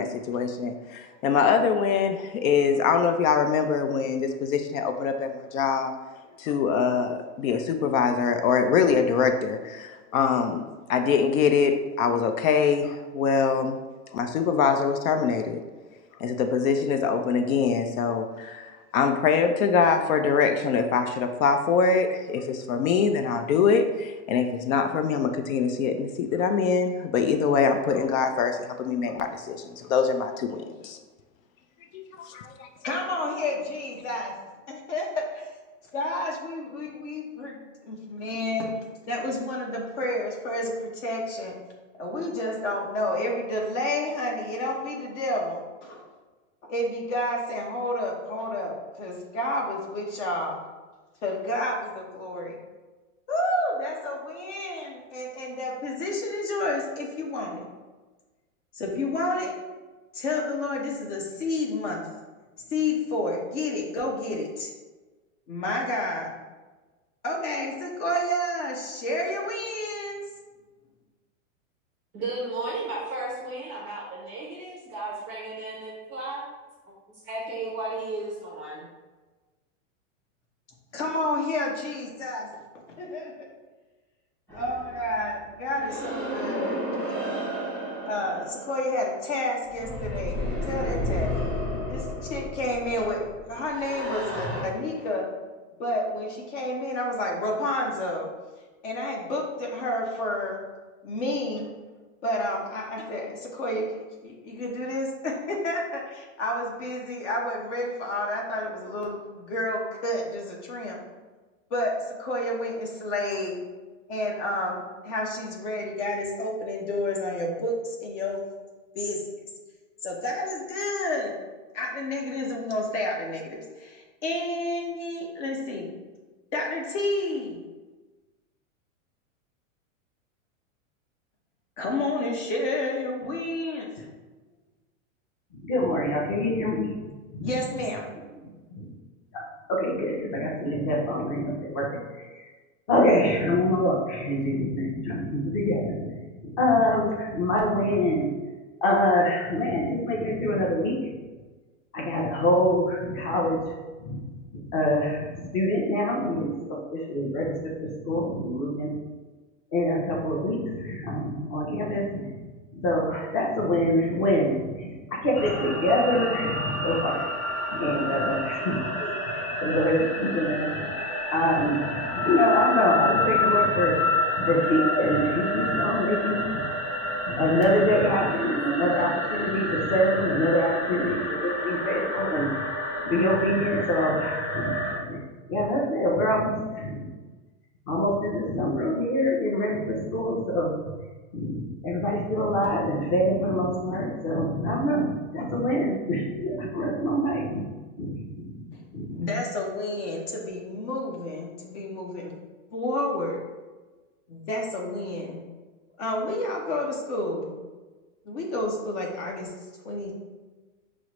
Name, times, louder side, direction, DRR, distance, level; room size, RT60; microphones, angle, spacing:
voice 1, 0.0-5.9 6.4-13.8 14.1-15.6 16.2-31.0 31.9-32.7, left 6 dB, 85° left, 7 dB, 0.5 m, -24 dB
voice 2, 32.8-34.3 34.7-35.5 35.9-38.8 39.0-41.6 42.0-46.1 46.6-50.6 51.2-52.6 53.3-57.6 58.7-59.5 60.1-62.1 62.7-64.7 65.5-66.4 67.2-70.2 80.9-82.6 83.0-83.5 84.5-86.9 88.1-91.3 91.9-95.3 95.8-98.3 98.8-100.6 101.0-101.7 102.2-111.0 111.7-113.7 114.1-118.4 118.9-119.3 120.0-121.3 121.7-125.9 126.5-127.6 131.8-134.0 137.4-138.1 198.7-198.8 199.1-202.3 202.7-203.4 204.3-205.4 206.0-207.6 208.2-209.5 209.8-210.1, left 1 dB, 60° left, 0 dB, 1.1 m, -30 dB
voice 3, 72.1-76.5 77.2-78.9, right 2 dB, 15° right, -5 dB, 0.4 m, -34 dB
sound 1, 84.5-94.6, equal, 5° left, 0.9 m, -32 dB
voice 4, 135.6-136.9 137.3-137.5 138.7-138.9 139.3-139.4 139.7-141.9 142.1-142.4 142.9-146.2 146.6-148.3 148.8-151.0 151.9-153.6 154.1-154.2 154.5-156.5 156.9-158.9 159.7-162.4 162.7-164.9 165.2-167.2 167.7-169.1 169.6-170.7 171.3-174.0 174.4-176.6 177.3-182.5 183.0-185.2 185.5-187.1 187.9-190.7 191.3-197.6 198.0-198.6 198.9-199.2, left 1 dB, 25° left, -2 dB, 0.6 m, -25 dB
sound 2, 165.3-185.0, left 2 dB, 40° left, 1.3 m, -29 dB
6.0 x 2.0 x 3.0 m, 1.3 s
supercardioid pair, 160°, 40 cm